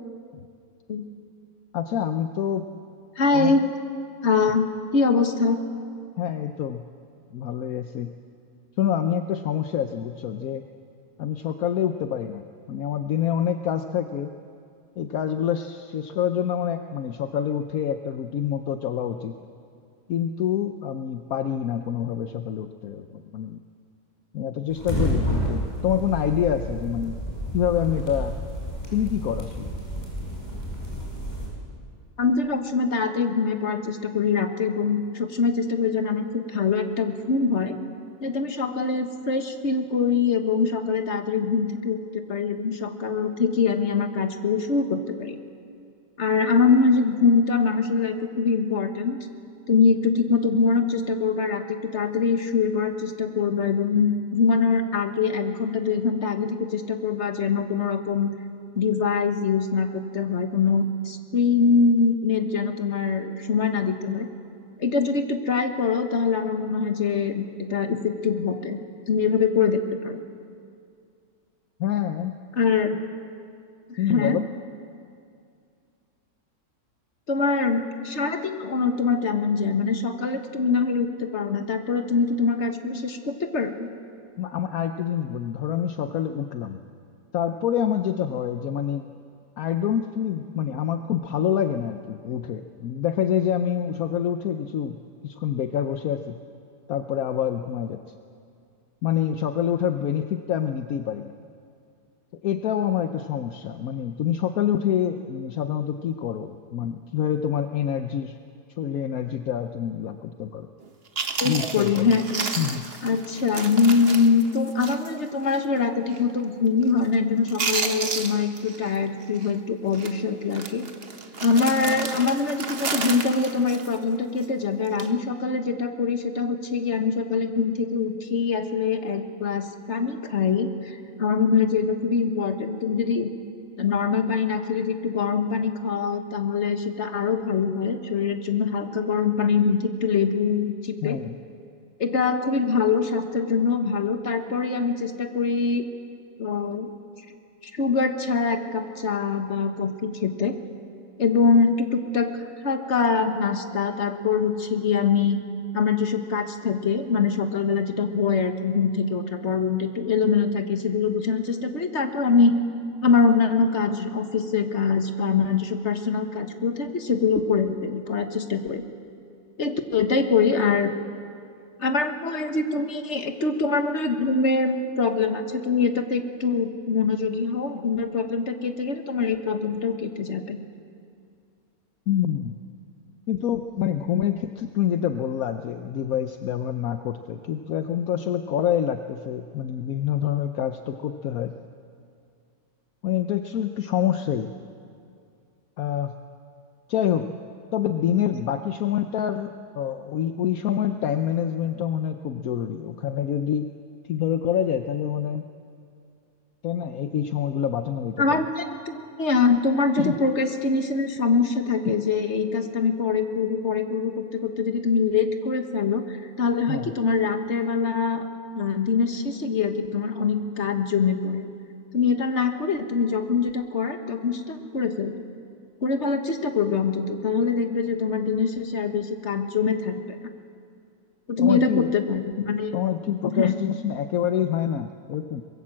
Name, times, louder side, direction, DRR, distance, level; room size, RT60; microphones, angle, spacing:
voice 1, 1.7-2.6 3.3-3.5 6.2-6.8 7.3-8.1 8.8-10.6 11.2-12.4 12.7-14.3 15.0-19.4 20.1-23.6 24.3-27.2 27.5-28.4 28.9-29.7 71.8-72.4 74.0-74.4 84.4-86.8 87.3-89.1 89.6-95.0 95.2-96.4 96.9-98.0 99.0-101.3 102.4-108.4 108.8-110.7 111.4-112.2 112.6-112.9 141.0-141.4 182.1-182.6 183.3-191.5 193.0-194.5 195.8-196.1 196.9-197.2 197.7-203.7 204.1-205.4 206.6-208.4 210.0-210.1 216.7-216.9 231.4-231.9 232.7-235.4, left 9 dB, 70° left, 8 dB, 1.2 m, -26 dB
voice 2, 3.2-3.7 4.2-4.7 4.9-5.6 32.2-37.8 38.2-45.4 46.2-49.2 49.7-58.3 58.8-64.3 64.8-68.8 69.1-70.2 72.5-72.9 73.9-74.4 77.3-83.9 111.4-112.6 113.0-120.8 121.4-133.3 133.8-141.2 142.0-145.8 146.4-146.9 147.6-150.6 151.2-155.4 155.7-162.6 163.0-168.8 169.6-170.9 171.8-180.6 208.2-218.3 218.6-221.5 221.9-225.1 225.8-230.2 231.3-232.7 233.3-233.6, left 5 dB, 50° left, 6 dB, 1.7 m, -23 dB
sound 1, 24.7-31.5, equal, 30° left, 6.4 m, -30 dB
Chewing mastication, 110.8-110.9 111.2-115.2 115.5-115.6 116.1-116.4 116.7-117.1 117.4-119.0 119.2-119.5 119.9-120.1 120.5-124.4 124.9-125.1, right 4 dB, 40° right, 1.5 m, -31 dB
24.0 x 22.0 x 7.6 m, 2.3 s
omnidirectional pair, 1.6 m